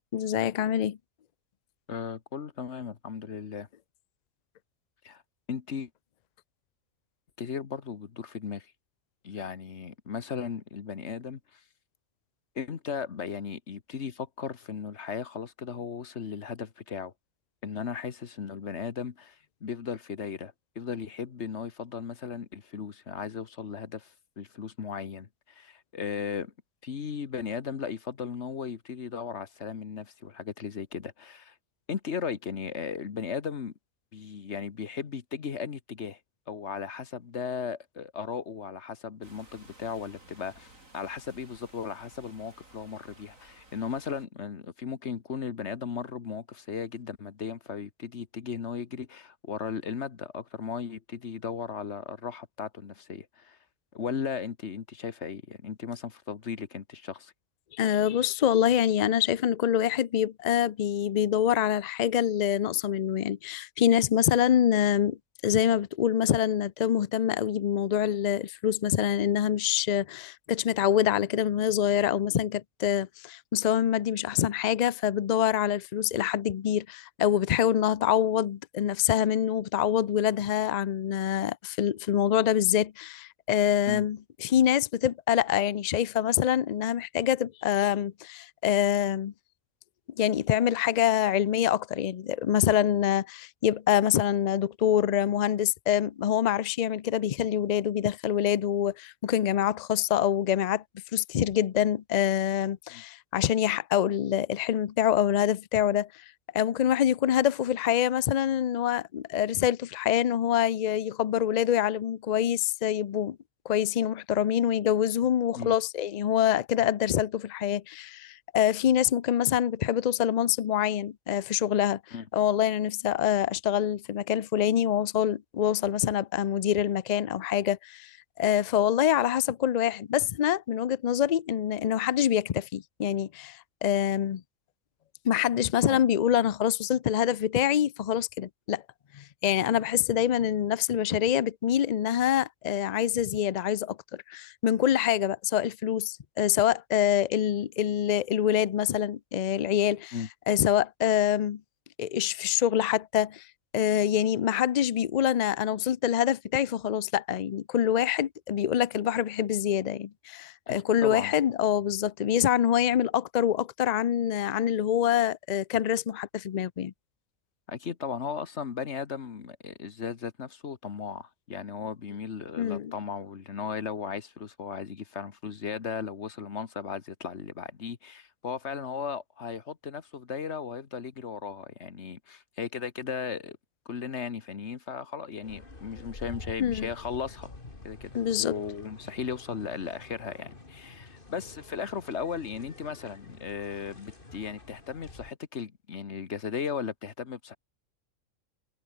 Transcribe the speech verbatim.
ازيك عامل ايه؟ آه كله تمام الحمد لله. انتي كتير برضو بتدور في دماغي. يعني مثلا البني آدم امتى بقى يعني يبتدي يفكر في انه الحياة خلاص كده هو وصل للهدف بتاعه. ان انا حاسس انه البني آدم بيفضل في دايرة، يفضل يحب ان هو يفضل مثلا الفلوس، يعني عايز يوصل لهدف الفلوس معين. آه في بني آدم لا يفضل ان هو يبتدي يدور على السلام النفسي والحاجات اللي زي كده. انت ايه رأيك؟ يعني آه، البني آدم بي يعني بيحب يتجه انهي اتجاه، او على حسب ده آه، آراءه وعلى حسب المنطق بتاعه، ولا بتبقى على حسب ايه بالظبط، ولا على حسب المواقف اللي هو مر بيها؟ انه مثلا آه، في ممكن يكون البني آدم مر بمواقف سيئة جدا ماديا، فيبتدي يتجه ان هو يجري ورا المادة اكتر ما هو يبتدي يدور على الراحة بتاعته النفسية. ولا انت انت شايفة ايه؟ يعني انت مثلا في تفضيلك انت الشخصي. أه بص والله يعني أنا شايفة إن كل واحد بيبقى بي بيدور على الحاجة اللي ناقصة منه يعني. في ناس مثلا آم، زي ما بتقول مثلا بتبقى مهتمة قوي بموضوع ال- الفلوس، مثلا إنها مش ما كانتش متعودة على كده من وهي صغيرة، أو مثلا كانت آه، مستواها المادي مش أحسن حاجة، فبتدور على الفلوس إلى حد كبير، أو بتحاول إنها تعوض نفسها منه وبتعوض ولادها عن آه، في في الموضوع ده بالذات. مم. آم، في ناس بتبقى لا يعني شايفة مثلا انها محتاجة تبقى آم، آم، يعني تعمل حاجة علمية اكتر، يعني مثلا يبقى مثلا دكتور مهندس. آم، هو ما عرفش يعمل كده، بيخلي ولاده بيدخل ولاده ممكن جامعات خاصة او جامعات بفلوس كتير جدا، آم، عشان يحققوا ال- الحلم بتاعه او الهدف بتاعه ده. آه، ممكن واحد يكون هدفه في الحياة مثلا ان هو رسالته في الحياة ان هو ي- يكبر ولاده، يعلمهم كويس، يبقوا كويسين ومحترمين ويجوزهم مم. وخلاص، يعني هو كده أدى رسالته في الحياة. آه، في ناس ممكن مثلا بتحب توصل لمنصب معين آه، في شغلها. مم. آه، والله أنا نفسي آه، أشتغل في المكان الفلاني وأوصل وأوصل مثلا أبقى مدير المكان أو حاجة. آه، فوالله على حسب كل واحد، بس أنا من وجهة نظري إن إن محدش بيكتفي يعني. آم، محدش مثلا بيقول أنا خلاص وصلت الهدف بتاعي فخلاص كده، لا. يعني انا بحس دايما ان النفس البشريه بتميل انها آه، عايزه زياده، عايزه اكتر من كل حاجه بقى، سواء الفلوس، آه، سواء آه، ال ال الولاد مثلا، آه، العيال، مم. آه، سواء آم، إيش في الشغل حتى. آه، يعني ما حدش بيقول انا انا وصلت الهدف بتاعي فخلاص، لا. يعني كل واحد بيقول لك البحر بيحب الزياده يعني. آه، أكيد كل طبعا. واحد اه بالظبط بيسعى ان هو يعمل اكتر واكتر عن عن اللي هو آه، كان رسمه حتى في دماغه يعني. اكيد طبعا، هو اصلا بني ادم الذات ذات نفسه طماع، يعني هو بيميل مم. للطمع، وان هو لو عايز فلوس فهو عايز يجيب فعلا فلوس زياده، لو وصل لمنصب عايز يطلع للي بعديه. فهو فعلا هو هيحط نفسه في دايره وهيفضل يجري وراها يعني. هي كده كده كلنا يعني فانيين، فخلاص يعني مش مش هي مش هي مش مم. هيخلصها كده كده، بالظبط. ومستحيل يوصل لآ- لاخرها يعني. بس في الاخر وفي الاول يعني انت مثلا آه، بت يعني بتهتمي بصحتك ال- يعني الجسديه، ولا بتهتمي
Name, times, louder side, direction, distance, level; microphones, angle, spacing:
voice 1, 0.1-1.0 57.7-65.2 65.4-89.3 90.2-100.8 101.1-106.2 106.5-113.4 113.7-122.0 122.3-134.4 135.2-138.8 139.1-144.0 144.3-150.2 150.5-151.6 152.0-153.5 153.7-166.9 172.6-172.9 186.6-186.9 188.1-188.6, left 10 dB, 80° left, 0.3 m, -25 dB
voice 2, 1.9-3.7 5.0-5.2 5.5-5.9 7.4-8.7 9.2-11.4 12.5-17.1 17.6-19.4 19.6-26.5 26.8-31.5 31.9-33.7 34.1-36.2 36.5-40.7 40.9-53.6 53.9-57.3 83.9-84.0 102.9-103.0 115.5-115.7 122.1-122.3 135.9-136.0 150.1-150.3 160.7-161.3 167.7-183.6 183.8-187.5 187.8-197.6, left 6 dB, 55° left, 1.5 m, -36 dB
sound 1, 39.2-44.3, right 2 dB, 70° right, 6.9 m, -55 dB
sound 2, 185.4-195.3, left 3 dB, 40° left, 2.8 m, -48 dB
omnidirectional pair, 1.4 m